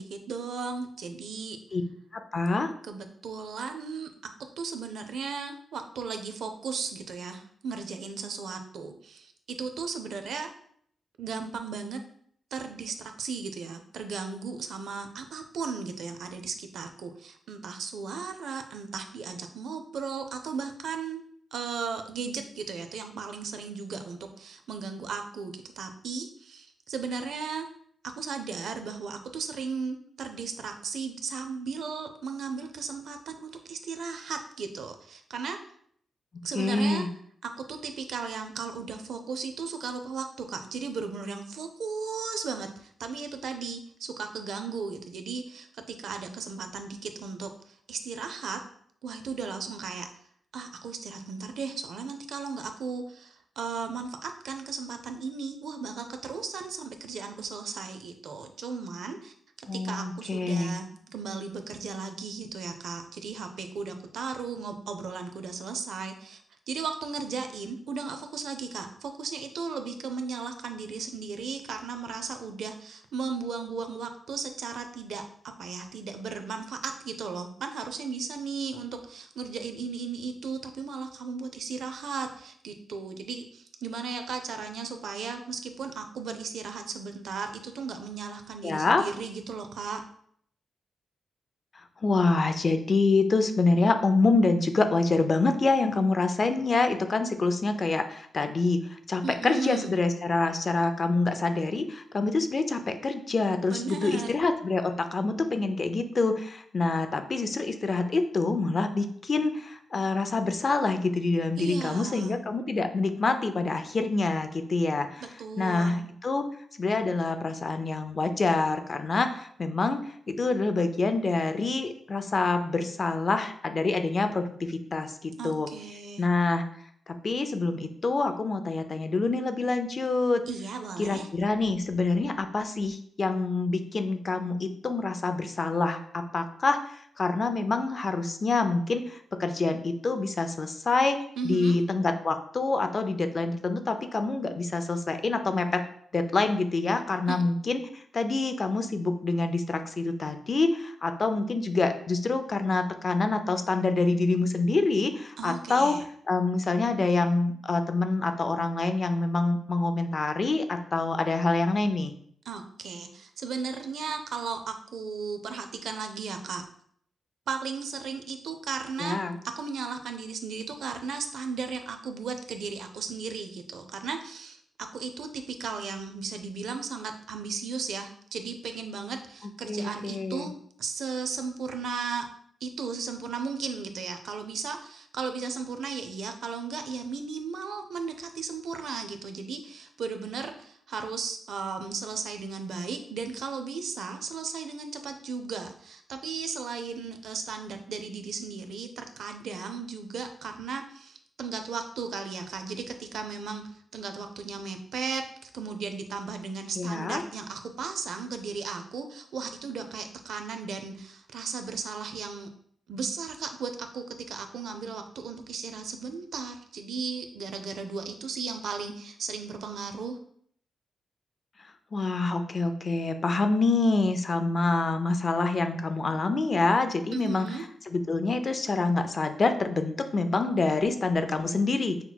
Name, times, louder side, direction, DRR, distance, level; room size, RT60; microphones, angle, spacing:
voice 1, 0.0-1.6 2.8-4.1 4.6-10.5 11.2-12.0 12.5-21.2 21.5-27.7 28.2-35.6 36.4-37.1 37.4-48.6 49.0-50.1 50.5-66.4 66.7-90.0 99.2-99.9 103.7-104.3 111.6-112.4 115.2-116.0 125.4-126.3 130.5-131.3 141.4-141.8 147.3-147.4 155.4-156.0 162.5-166.7 167.5-169.2 169.4-180.5 180.8-182.3 182.6-203.6 203.9-212.5 212.9-220.2 227.1-227.6, right 5 dB, 85° right, 6 dB, 0.4 m, -36 dB
voice 2, 2.1-2.7 36.5-37.1 59.7-60.7 88.6-89.0 92.0-115.3 115.6-116.5 116.8-125.7 126.2-126.6 127.1-130.4 131.0-141.2 141.4-145.8 146.1-156.0 156.3-162.1 169.0-169.4 179.7-180.5 206.8-207.2 221.9-232.0, left 3 dB, 40° left, 8 dB, 0.4 m, -26 dB
5.8 x 2.8 x 2.2 m, 0.63 s
wide cardioid pair, 120°, 0 cm